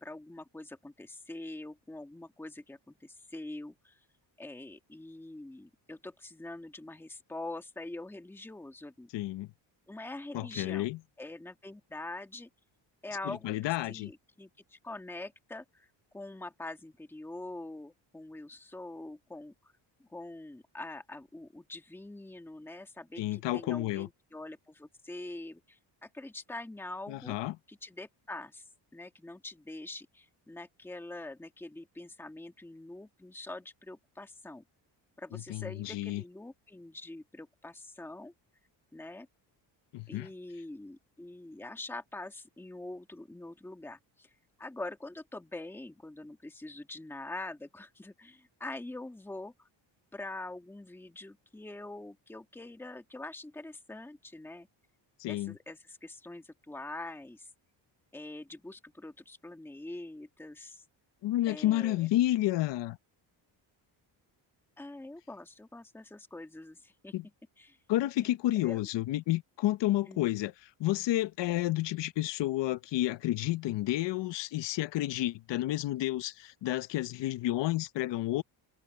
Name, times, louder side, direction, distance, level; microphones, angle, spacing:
voice 1, 0.0-4.1 4.4-9.1 9.9-10.9 11.2-12.5 13.0-19.7 20.0-27.4 27.7-28.6 28.9-34.6 35.2-38.3 38.9-39.3 40.1-44.3 44.6-49.7 50.1-54.7 55.3-57.5 58.1-60.8 61.5-62.1 64.8-67.1 67.6-67.8 68.2-68.9 70.1-70.2, left 2 dB, 5° left, 1.6 m, -44 dB
voice 2, 9.1-9.5 10.3-11.0 13.3-14.1 23.2-24.1 27.1-27.5 35.3-36.2 39.9-40.3 55.2-55.5 61.2-63.0 67.1-67.2 67.9-70.5 70.8-78.4, left 15 dB, 70° left, 0.9 m, -30 dB
cardioid pair, 160°, 45 cm